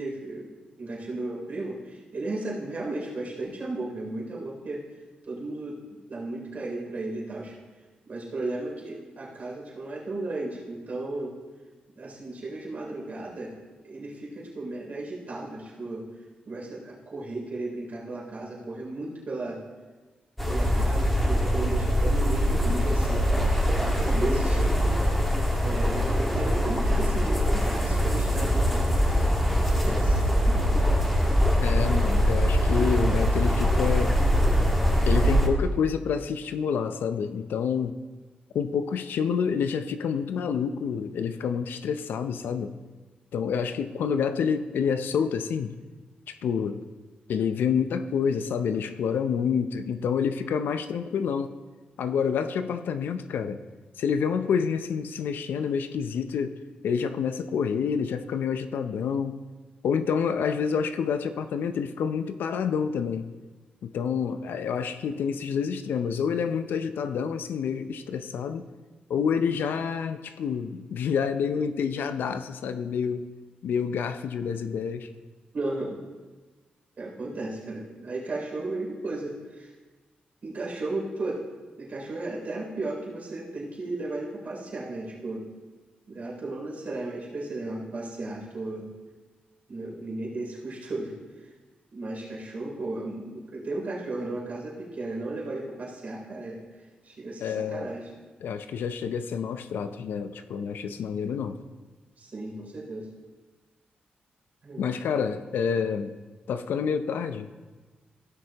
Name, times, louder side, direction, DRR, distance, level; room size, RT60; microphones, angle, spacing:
voice 1, 0.0-4.8 5.2-7.5 8.1-11.3 12.0-13.5 13.8-16.1 16.5-19.6 20.5-23.3 23.8-25.0 25.6-28.6 29.1-29.2 29.6-30.2 75.5-76.0 77.0-79.7 80.4-81.4 81.8-85.4 86.1-88.9 89.7-91.1 91.9-96.6 97.0-98.1 102.2-103.1 104.6-104.8, right 2 dB, 55° right, -4 dB, 3.2 m, -35 dB
sound 1, 20.4-35.5, equal, 5° left, 1.7 m, -23 dB
voice 2, 31.6-34.2 35.1-38.0 38.5-42.7 43.3-45.8 46.3-46.8 47.3-51.5 52.0-53.6 54.0-56.6 56.8-59.4 59.8-63.3 63.8-68.7 69.1-73.3 73.6-75.1 97.4-97.9 98.4-101.6 104.8-106.2 106.5-107.5, left 6 dB, 90° left, 10 dB, 0.5 m, -28 dB
16.0 x 6.3 x 2.9 m, 1.3 s
cardioid pair, 75°, 3 cm